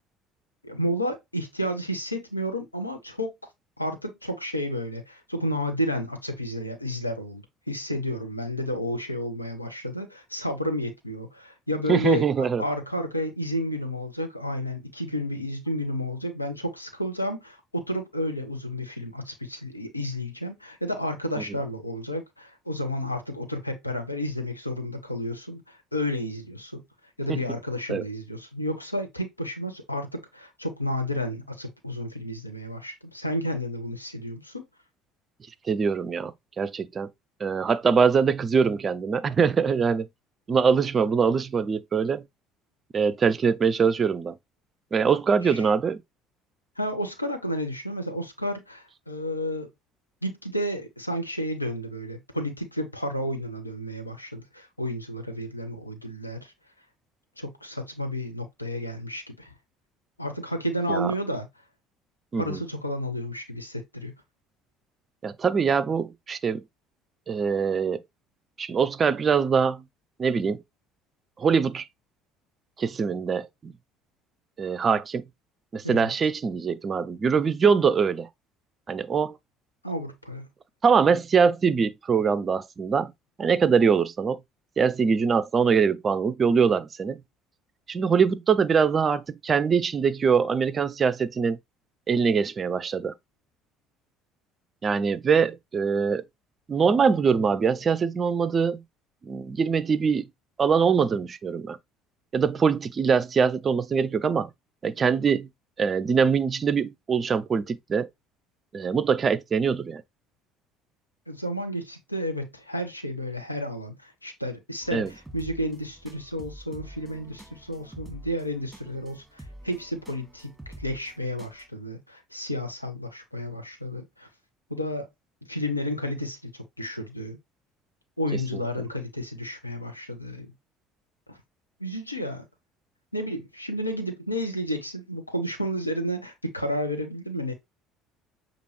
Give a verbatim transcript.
Ya, mola ihtiyacı hissetmiyorum ama çok artık çok şey böyle çok nadiren açıp izle, izler oldu. Hissediyorum. Bende de o şey olmaya başladı. Sabrım yetmiyor. Ya böyle bir Evet. arka arkaya izin günüm olacak. Aynen iki gün bir izin günüm olacak. Ben çok sıkılacağım. Oturup öyle uzun bir film açıp iz- izleyeceğim. Ya da Tabii. arkadaşlarla olacak. O zaman artık oturup hep beraber izlemek zorunda kalıyorsun. Öyle izliyorsun. Ya da bir arkadaşınla Evet. izliyorsun. Yoksa tek başıma artık çok nadiren açıp uzun film izlemeye başladım. Sen kendinde bunu hissediyor musun? Hissediyorum ya gerçekten. Eee, hatta bazen de kızıyorum kendime. Yani buna alışma, buna alışma deyip böyle eee, telkin etmeye çalışıyorum da. E, Oscar diyordun abi. Ha, Oscar hakkında ne düşünüyorsun? Mesela Oscar e, gitgide sanki şeye döndü böyle. Politik ve para oyununa dönmeye başladı. Oyunculara verilen o ödüller çok saçma bir noktaya gelmiş gibi. Artık hak eden Ya almıyor da hı hı. parası çok alan alıyormuş gibi hissettiriyor. Ya tabii ya bu işte eee, şimdi Oscar biraz daha ne bileyim Hollywood kesiminde eee, hakim. Hı Mesela hı. şey için diyecektim abi. Eurovision da öyle. Hani o Avrupa. tamamen siyasi bir programdı aslında. Yani ne kadar iyi olursan o. Siyasi gücünü atsan ona göre bir puan alıp yolluyorlardı seni. Şimdi Hollywood'da da biraz daha artık kendi içindeki o Amerikan siyasetinin eline geçmeye başladı. Yani ve e, normal buluyorum abi ya. Siyasetin olmadığı, girmediği bir alan olmadığını düşünüyorum ben. Ya da politik illa siyaset olmasına gerek yok ama e, kendi e, dinamiğin içinde bir oluşan politikle e, mutlaka etkileniyordur yani. Zaman geçtikçe evet her şey böyle her alan işte ister Evet. müzik endüstrisi olsun, film endüstrisi olsun, diğer endüstriler olsun hepsi politikleşmeye başladı, siyasallaşmaya başladı. Bu da filmlerin kalitesini çok düşürdü. Oyuncuların Kesinlikle. kalitesi düşmeye başladı. Üzücü ya. Ne bileyim şimdi ne gidip ne izleyeceksin? Bu konuşmanın üzerine bir karar verebildin mi? Ne?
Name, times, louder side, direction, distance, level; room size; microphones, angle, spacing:
voice 1, 0.6-3.3 3.8-12.2 12.6-26.8 27.2-34.6 45.4-45.7 46.8-49.7 50.2-56.5 57.4-59.5 60.2-61.5 62.4-64.1 75.8-76.1 79.8-80.5 111.3-124.3 124.7-125.1 125.5-127.4 128.2-130.5 131.3-131.4 131.8-132.4 133.1-137.5, equal, 90° left, 0.7 m, -31 dB
voice 2, 11.9-12.6 27.3-27.4 27.9-28.0 35.7-37.1 37.4-40.1 40.5-42.2 42.9-44.3 44.9-46.0 60.9-61.1 62.3-62.6 65.2-66.6 67.3-68.0 68.6-69.8 70.2-70.6 71.4-71.9 72.8-73.7 74.6-75.2 75.7-78.3 78.9-79.4 80.8-83.1 83.4-84.4 84.8-87.2 87.9-91.6 92.1-93.1 94.8-96.2 96.7-98.8 99.2-100.3 100.6-101.8 102.3-104.5 104.8-105.5 105.8-108.1 108.7-110.0 114.9-115.1, right 6 dB, 35° right, 0.4 m, -23 dB
sound 1, 114.8-121.7, right 1 dB, 5° right, 1.8 m, -47 dB
6.6 x 2.5 x 3.1 m
figure-of-eight pair, 60°, 0 cm